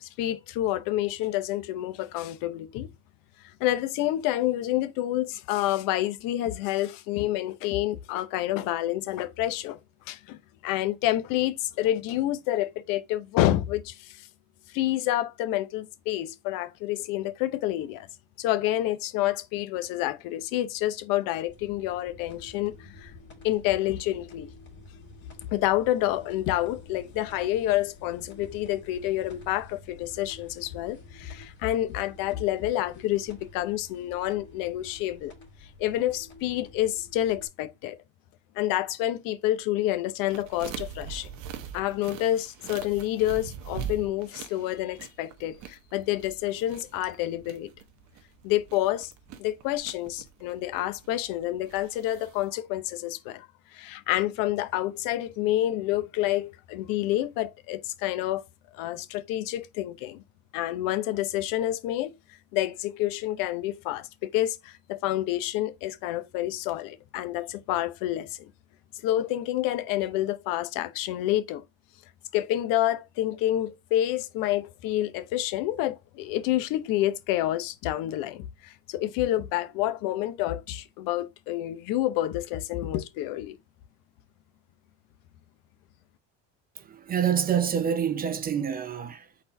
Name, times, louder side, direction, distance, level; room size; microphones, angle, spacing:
voice 1, 0.0-2.9 3.6-9.8 10.1-14.3 14.7-18.1 18.4-23.1 23.4-24.5 25.5-35.3 35.8-38.0 38.6-41.3 41.7-47.7 48.4-49.1 49.4-53.5 53.7-58.4 58.7-60.2 60.5-62.1 62.5-68.5 69.0-71.6 72.3-83.6, left 14 dB, 65° left, 0.7 m, -28 dB
sound 1, 21.5-37.5, left 3 dB, 30° left, 2.3 m, -49 dB
sound 2, 40.3-52.5, right 8 dB, 55° right, 0.9 m, -42 dB
voice 2, 86.8-89.3, right 8 dB, 25° right, 0.5 m, -27 dB
4.2 x 2.7 x 4.5 m
cardioid pair, 125°, 36 cm